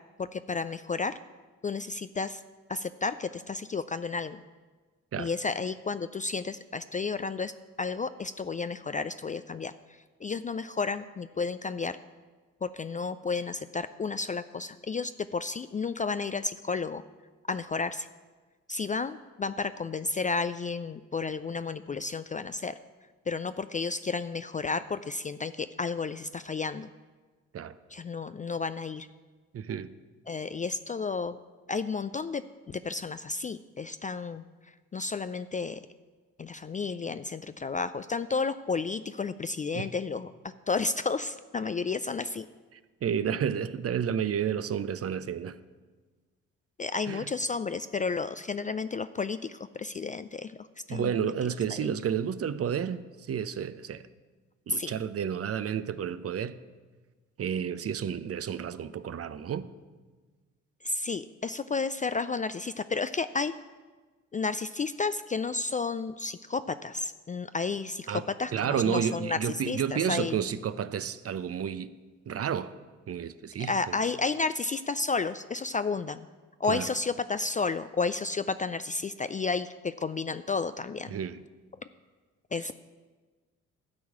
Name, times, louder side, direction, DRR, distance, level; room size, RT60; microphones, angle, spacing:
voice 1, 0.2-1.2 1.6-2.4 2.7-4.4 5.2-7.5 7.8-9.7 10.2-12.0 12.6-17.0 17.5-18.1 18.7-22.7 23.3-26.9 27.9-29.1 30.3-31.4 31.7-34.4 34.9-35.8 36.4-40.3 40.7-42.5 46.8-51.3 51.7-52.0 54.7-54.9 60.8-63.5 64.3-70.5 73.6-76.3 76.6-81.2 82.5-82.7, left 4 dB, 20° left, 12 dB, 0.4 m, -32 dB
voice 2, 29.5-29.9 39.7-39.9 43.0-45.6 47.1-47.2 50.9-54.0 54.7-56.6 57.4-59.7 68.1-68.2 68.5-71.9 72.3-72.7 73.1-74.0 76.7-76.9 81.1-81.4, right 8 dB, 40° right, 14 dB, 0.6 m, -31 dB
12.5 x 4.7 x 8.6 m, 1.3 s
hypercardioid pair, 45°, 37 cm